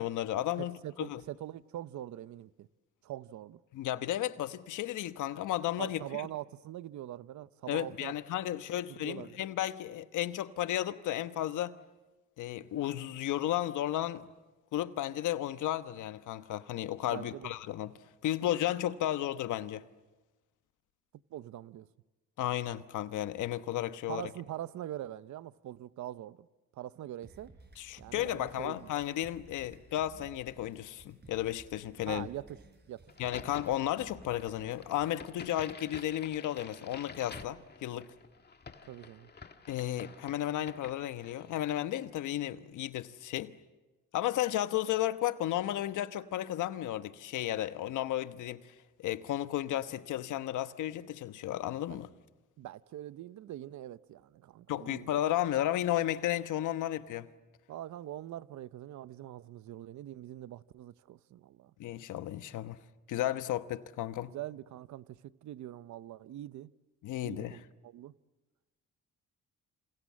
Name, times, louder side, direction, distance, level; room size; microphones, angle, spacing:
voice 1, 0.0-1.2 3.7-6.2 7.7-11.7 12.4-14.2 14.7-17.9 18.2-19.8 22.4-24.3 27.8-32.3 33.2-38.1 39.7-43.5 44.1-48.6 49.0-52.1 54.7-57.3 61.8-62.8 63.1-64.3 67.0-67.6, left 13 dB, 80° left, 1.2 m, -33 dB
voice 2, 0.6-2.7 3.0-3.6 5.8-8.1 8.5-8.6 8.9-9.4 17.1-17.5 21.3-21.9 24.1-26.5 26.7-27.5 28.0-28.9 32.1-32.6 32.9-33.1 38.9-39.3 51.9-52.0 52.6-55.2 57.7-61.7 64.2-66.7 67.2-68.2, right 13 dB, 75° right, 0.9 m, -43 dB
sound 1, 27.2-35.2, right 3 dB, 35° right, 5.9 m, -56 dB
Crack, 33.1-41.6, left 5 dB, 35° left, 1.9 m, -50 dB
28.5 x 28.0 x 7.4 m
cardioid pair, 90°, 30 cm